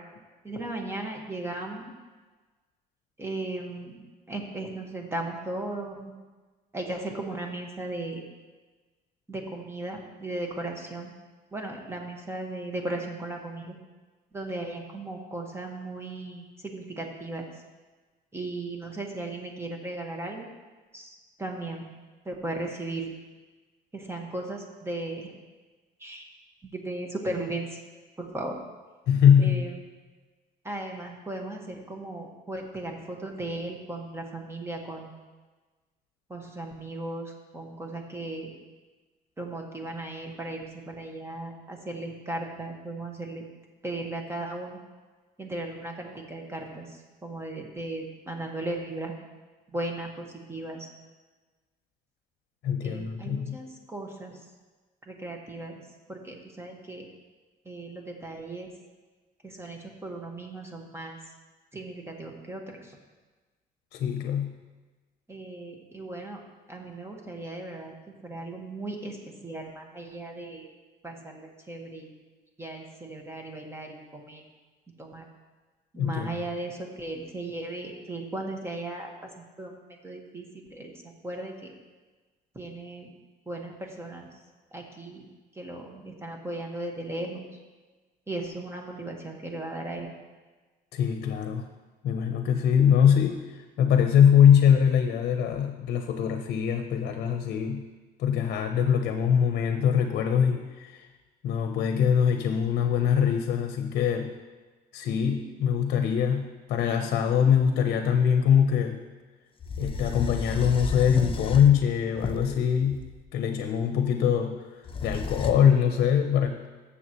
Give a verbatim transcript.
diez de la mañana llegamos, em, empe- nos sentamos todos, hay que hacer como una mesa de, de comida y de decoración. Bueno, la mesa de decoración con la comida, donde hayan como cosas muy significativas. Y no sé si alguien le quiere regalar algo, s- también se puede recibir, que sean cosas de, de supervivencia, por favor. Eh, Además, podemos hacer como jue- pegar fotos de él con la familia, con, con sus amigos, con cosas que los motivan a él para irse para allá, hacerles cartas, podemos hacerle, pedirle a cada uno y entregarle una cartica de cartas, como de, de mandándole vibras buenas, positivas. Eh, Entiendo, Hay entiendo. muchas cosas recreativas, porque tú sabes que eh, los detalles que son hechos por uno mismo son más significativos que otros. Sí, claro. Eh, y bueno, a mí me gustaría de verdad que fuera algo muy especial, más allá de pasarla chévere y ya y celebrar y bailar y comer y tomar. Más Entiendo. allá de eso, que él se lleve, que él cuando esté allá pasando por un momento difícil, él se acuerde que tiene buenas personas aquí que lo están apoyando desde lejos y eso es una motivación que le va a dar a él. Sí, claro. Me imagino que sí. No, sí. Me parece full chévere la idea de la, de las fotografías, pegarlas así. Porque, ajá, desbloqueamos momentos, recuerdos y no, puede que nos echemos unas buenas risas. Así que sí, me gustaría. Para el asado me gustaría también como que este, acompañarlo, no sé, de un ponche o algo así. Que le echemos un poquito de alcohol, no sé, para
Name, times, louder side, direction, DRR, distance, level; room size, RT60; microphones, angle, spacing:
voice 1, 0.4-1.9 3.2-6.1 6.7-8.2 9.3-11.1 11.5-13.8 14.3-17.5 18.3-20.5 20.9-21.9 22.2-23.1 23.9-25.3 26.0-26.2 26.6-27.7 28.2-28.6 29.4-29.7 30.6-35.1 36.3-38.5 39.4-43.4 43.8-44.8 45.4-46.9 47.2-49.1 49.7-50.9 52.8-54.4 55.1-55.8 56.1-57.1 57.6-58.7 59.4-61.2 61.7-62.9 65.3-66.4 66.7-67.9 68.2-70.7 71.0-72.1 72.6-74.4 75.0-75.2 75.9-79.1 79.4-79.7 80.0-81.7 82.5-83.1 83.5-84.3 84.7-85.2 85.6-87.5 88.3-90.1, right 2 dB, 15° right, 2 dB, 1.5 m, -36 dB
voice 2, 29.1-29.7 52.6-53.6 63.9-64.6 76.0-76.3 90.9-91.7 92.0-97.9 98.2-101.1 101.4-104.3 104.9-109.0 109.8-114.6 115.0-116.6, left 8 dB, 65° left, 6 dB, 0.8 m, -23 dB
sound 1, 109.6-113.3 114.9-115.5, left 4 dB, 30° left, 0.7 m, -33 dB
13.5 x 7.2 x 3.0 m, 1.3 s
cardioid pair, 110°, 17 cm